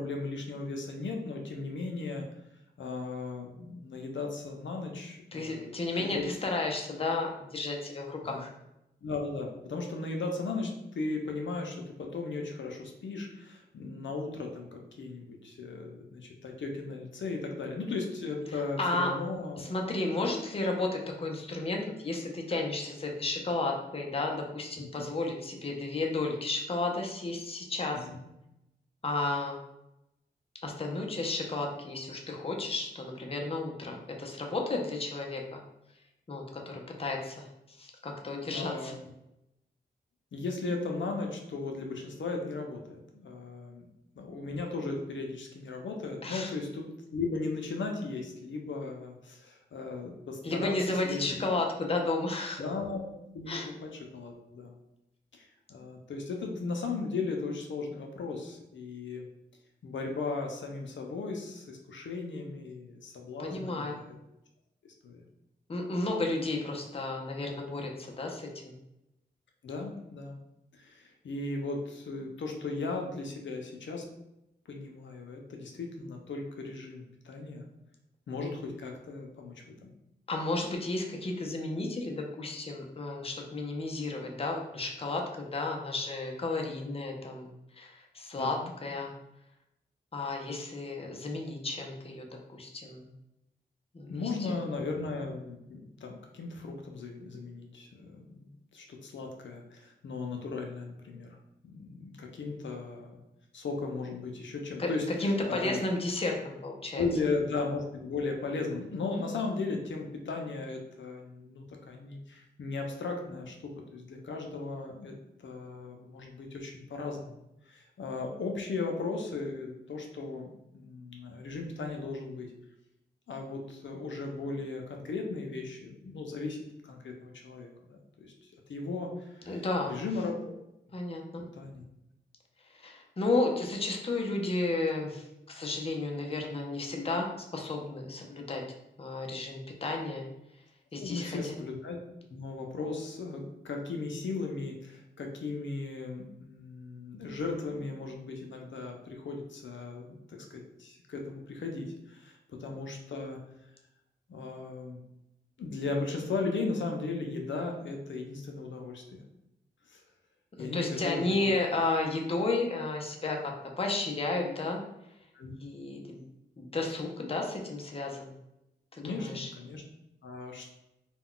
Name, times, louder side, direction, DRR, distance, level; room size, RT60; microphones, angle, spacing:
voice 1, 0.0-2.3 2.8-5.7 6.0-6.2 8.2-8.5 9.0-19.6 24.8-25.1 27.9-28.2 38.5-39.1 40.3-43.9 44.2-51.4 52.6-53.0 53.3-53.5 53.8-54.7 55.3-59.3 59.8-64.0 65.0-65.2 69.6-70.4 70.7-74.1 74.7-77.6 78.3-79.9 88.3-88.7 94.1-101.4 101.6-103.2 103.5-105.1 105.5-105.8 106.9-115.1 115.4-120.5 120.7-122.5 123.3-130.4 131.5-131.8 141.0-142.0 142.3-153.4 154.3-155.0 155.6-159.2 159.9-160.0 160.6-161.5 165.3-165.5 169.0-169.8 170.2-170.7, left 3 dB, 80° left, 2 dB, 0.5 m, -37 dB
voice 2, 5.3-8.5 18.8-19.1 19.6-28.1 29.0-29.6 30.6-35.6 36.3-38.9 46.2-46.5 50.4-52.6 53.5-53.7 63.4-64.0 65.7-68.7 80.3-87.5 87.8-89.1 90.1-93.1 93.9-94.5 104.8-107.0 129.5-129.9 130.9-131.4 132.7-137.3 137.5-138.6 139.0-140.3 140.9-141.5 160.6-163.5 163.8-164.8 165.6-166.2 166.6-168.3 168.9-169.5, left 2 dB, 30° left, 1 dB, 0.5 m, -33 dB
2.3 x 2.2 x 3.7 m, 0.86 s
wide cardioid pair, 65°, 19 cm